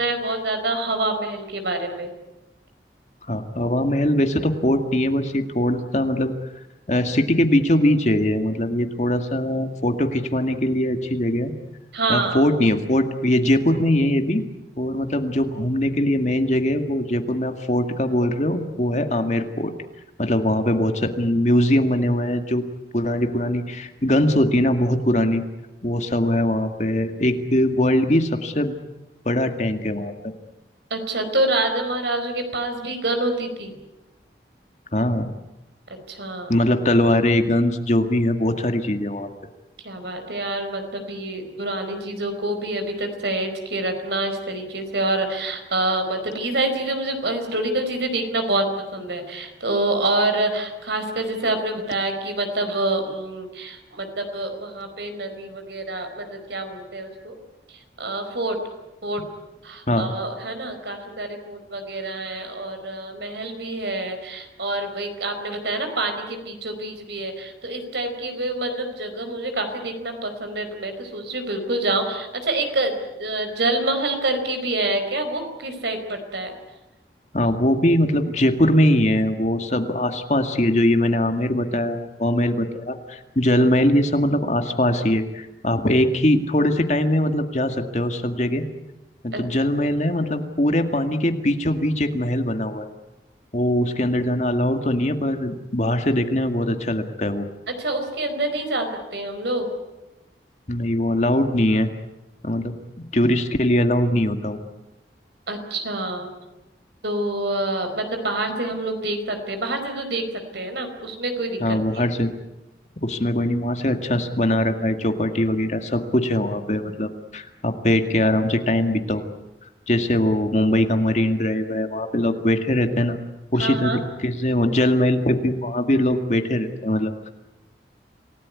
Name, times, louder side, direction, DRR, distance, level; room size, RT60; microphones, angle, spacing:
voice 1, 0.0-2.1 11.9-12.5 30.9-33.8 35.9-36.5 39.8-48.7 48.9-57.4 57.7-58.6 59.0-59.2 59.6-76.5 89.3-89.4 97.7-99.7 105.5-106.3 107.0-112.0 123.6-124.0, right 2 dB, 75° right, 6 dB, 4.8 m, -27 dB
voice 2, 3.3-11.5 12.1-14.4 14.8-19.7 20.2-22.6 22.9-25.4 25.8-28.7 29.3-30.1 34.9-35.3 36.5-39.3 59.9-60.1 77.3-88.7 89.2-92.9 93.5-97.5 100.7-101.9 102.4-102.7 103.1-104.6 111.6-112.3 113.0-119.2 119.9-123.2 123.5-127.3, left 1 dB, 40° left, 6 dB, 2.0 m, -21 dB
28.0 x 18.0 x 9.7 m, 0.99 s
head